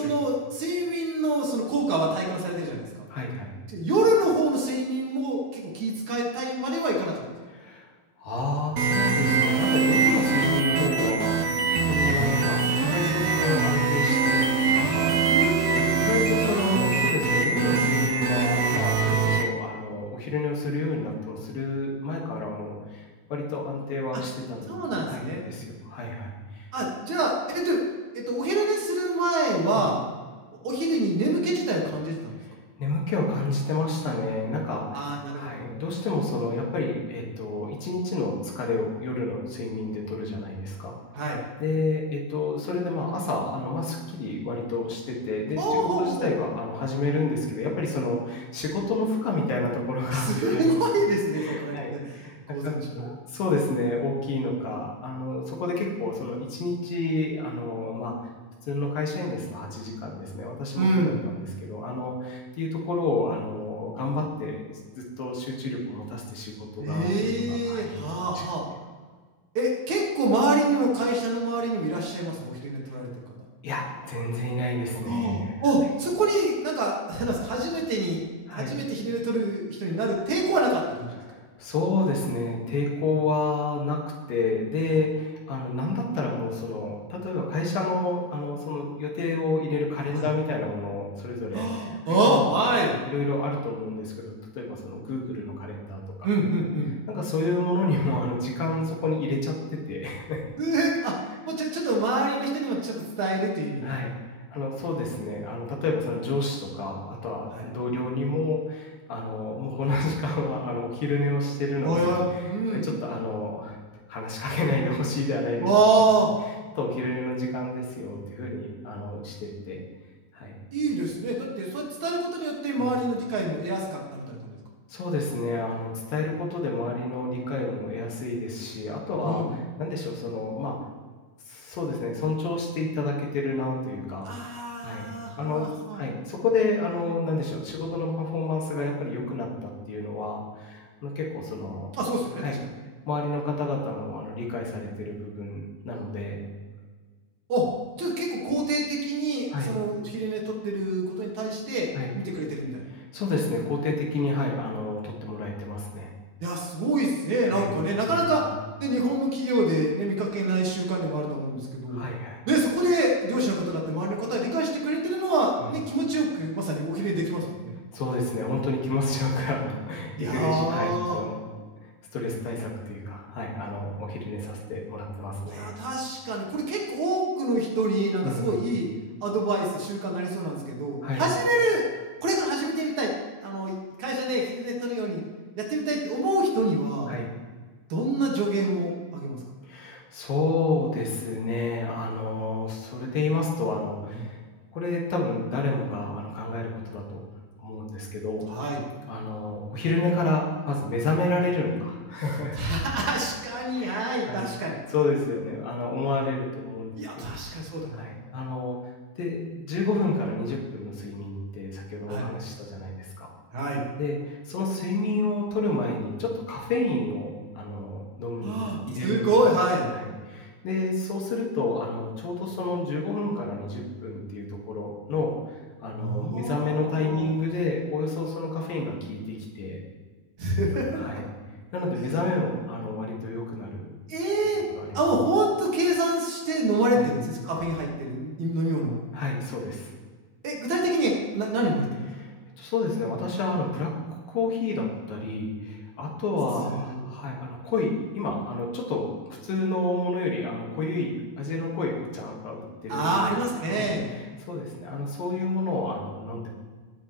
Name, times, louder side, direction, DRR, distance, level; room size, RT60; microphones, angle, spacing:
voice 1, 0.0-3.1 3.7-7.2 15.3-16.0 24.1-24.2 24.7-25.4 26.7-27.8 28.1-30.0 30.6-32.4 34.9-35.7 41.1-41.4 45.6-46.3 50.1-52.2 52.5-53.1 60.8-61.2 66.8-68.6 69.5-73.2 75.0-78.2 78.5-81.2 90.1-90.3 91.5-93.0 96.2-96.9 100.6-101.1 101.4-104.0 107.5-107.7 111.8-112.9 115.6-116.3 120.7-124.6 129.2-129.5 134.2-136.0 142.0-142.6 147.5-147.7 148.0-151.9 152.1-152.8 156.4-158.4 158.8-162.0 162.5-167.7 170.2-171.2 175.5-178.9 179.2-181.8 182.2-183.1 183.4-185.2 185.6-187.1 187.9-189.4 194.2-194.3 198.5-198.8 202.5-204.7 206.9-208.1 212.1-212.3 213.5-213.8 218.4-219.9 225.9-227.2 230.4-231.1 234.1-234.6 234.9-239.0 240.4-241.9 246.6-247.0 252.9-254.1, right 1 dB, 60° right, -1 dB, 3.0 m, -26 dB
voice 2, 3.1-3.5 7.5-7.9 8.2-15.2 15.7-24.8 25.1-26.7 29.7-29.9 32.4-32.5 32.8-35.0 35.3-41.0 41.6-50.7 51.3-52.3 52.6-58.2 58.7-68.1 73.6-75.6 78.5-78.8 81.6-84.0 84.3-96.0 97.1-100.4 103.8-104.1 104.5-113.8 114.1-116.0 116.7-119.8 120.3-120.6 122.8-122.9 124.9-130.8 131.5-134.3 134.8-141.9 142.4-142.6 143.1-146.4 149.5-149.8 152.0-152.1 152.9-156.1 157.5-157.8 158.1-158.2 161.9-162.4 165.6-165.7 167.9-171.4 172.1-175.7 178.2-178.6 181.0-181.3 187.1-187.3 189.6-194.4 194.7-197.2 197.6-198.5 199.1-202.6 203.8-207.3 207.9-213.3 214.0-219.3 219.9-229.8 230.9-231.3 231.7-233.9 234.7-235.0 237.0-237.1 239.1-239.9 242.2-243.9 244.3-253.3 253.7-256.5, left 2 dB, 80° left, -1 dB, 3.5 m, -29 dB
sound 1, 8.8-19.4, right 4 dB, 80° right, 1.5 m, -23 dB
19.0 x 7.8 x 3.1 m, 1.4 s
omnidirectional pair, 4.0 m